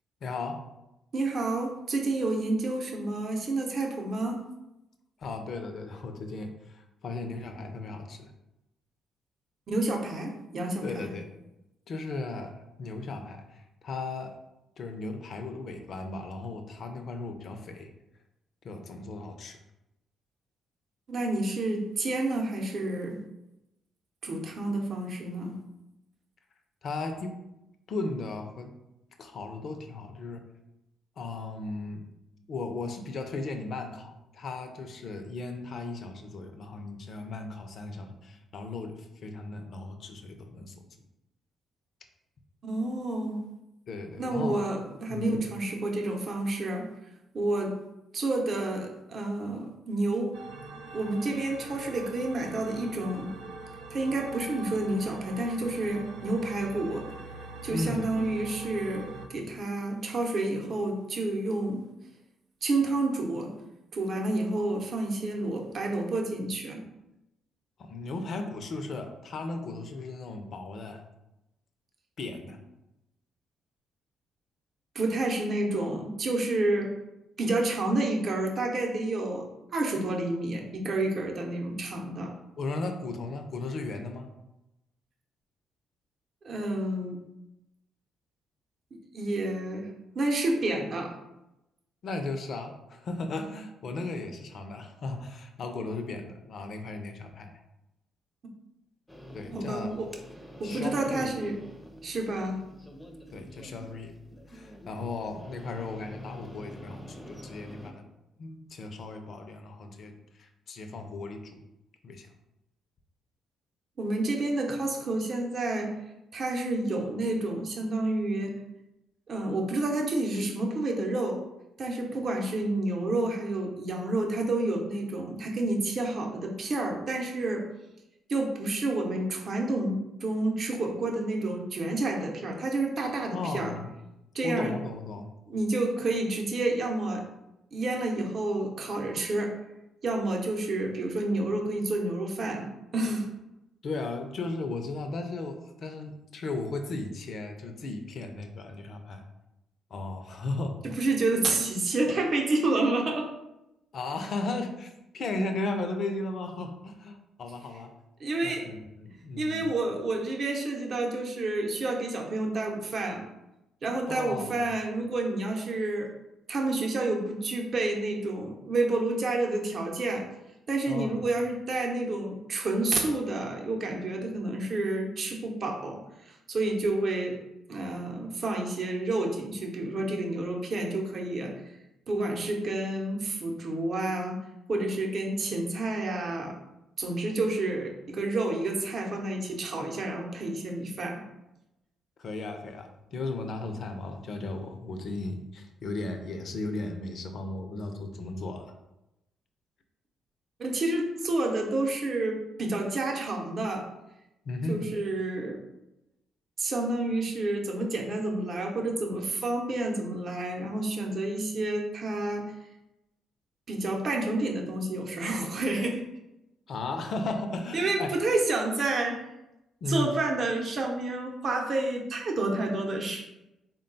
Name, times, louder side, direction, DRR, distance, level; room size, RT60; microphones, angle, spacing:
voice 1, 0.2-0.6 5.2-8.3 10.8-11.3 11.9-12.5 12.8-14.4 14.8-17.9 18.6-19.6 26.8-27.4 27.9-28.7 29.2-30.4 31.2-32.1 32.5-40.7 43.9-44.6 45.1-45.4 57.7-58.1 67.8-71.0 72.2-72.6 82.6-84.3 92.0-97.6 99.3-99.9 100.6-101.3 103.3-104.1 104.5-108.0 108.4-111.6 112.0-112.3 133.3-133.9 134.4-135.3 143.8-149.2 149.9-150.8 153.9-157.9 158.4-159.7 164.1-164.7 170.9-171.2 192.2-198.7 204.4-204.9 216.7-218.2 219.8-220.2, left 3 dB, 55° left, 5 dB, 0.5 m, -36 dB
voice 2, 1.1-4.4 9.7-11.1 21.1-23.2 24.2-25.6 42.6-43.4 44.2-46.9 47.3-47.8 48.1-50.3 50.9-53.3 53.9-57.1 57.6-61.9 62.6-63.5 63.9-66.8 74.9-76.9 77.4-79.5 79.7-82.3 86.4-87.2 89.1-91.2 99.5-100.1 100.6-101.5 102.0-102.6 114.0-115.9 116.3-118.6 119.3-121.4 121.8-127.6 128.3-133.8 134.3-134.7 135.5-137.2 137.7-139.5 140.0-142.7 142.9-143.3 151.0-153.3 158.2-158.6 159.4-163.2 163.8-166.1 166.5-170.2 170.7-176.0 176.3-177.3 177.7-181.8 182.1-184.4 184.7-186.5 187.0-191.2 200.6-203.9 204.7-205.6 206.6-212.5 213.7-216.0 217.7-219.3 219.9-223.2, right 2 dB, 50° right, 1 dB, 0.7 m, -29 dB
sound 1, 50.3-59.3, right 3 dB, 85° right, 0.4 m, -43 dB
sound 2, 99.1-107.9, equal, 5° left, 0.5 m, -47 dB
3.6 x 2.2 x 3.9 m, 0.92 s
cardioid pair, 90°, 0 cm